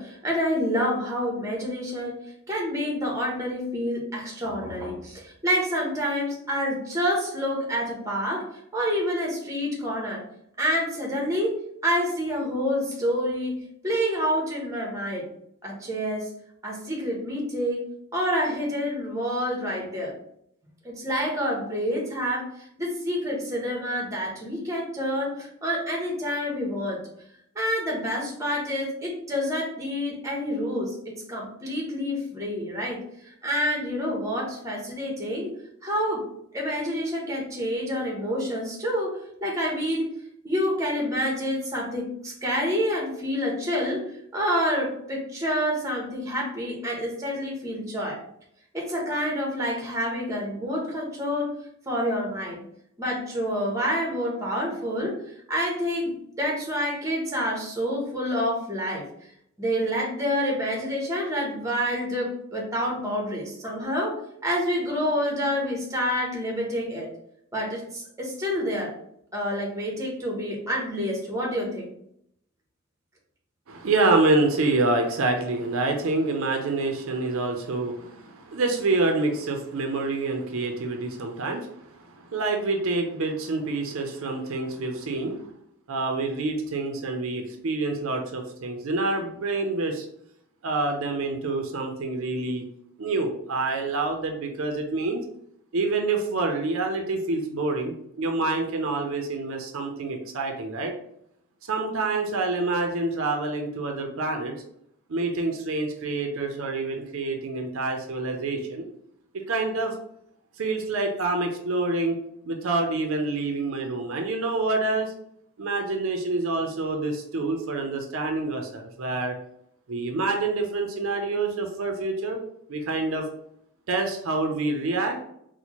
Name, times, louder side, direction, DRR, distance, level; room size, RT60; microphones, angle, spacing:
voice 1, 0.0-2.2 2.5-8.5 8.7-10.2 10.6-15.2 15.6-16.3 16.6-17.8 18.1-20.1 20.8-27.0 27.6-35.5 35.8-36.3 36.5-40.1 40.4-44.1 44.3-48.2 48.7-51.5 51.9-52.6 53.0-55.2 55.5-56.1 56.4-59.0 59.6-67.1 67.5-68.9 69.3-71.9, equal, 15° right, -1 dB, 0.7 m, -28 dB
voice 2, 73.7-85.5 85.9-90.1 90.6-92.6 93.0-95.2 95.7-100.9 101.7-104.5 105.1-108.8 109.3-109.9 110.6-115.1 115.6-119.3 119.9-122.4 122.7-123.2 123.9-125.2, right 3 dB, 65° right, 3 dB, 0.5 m, -27 dB
4.2 x 2.1 x 2.9 m, 0.73 s
head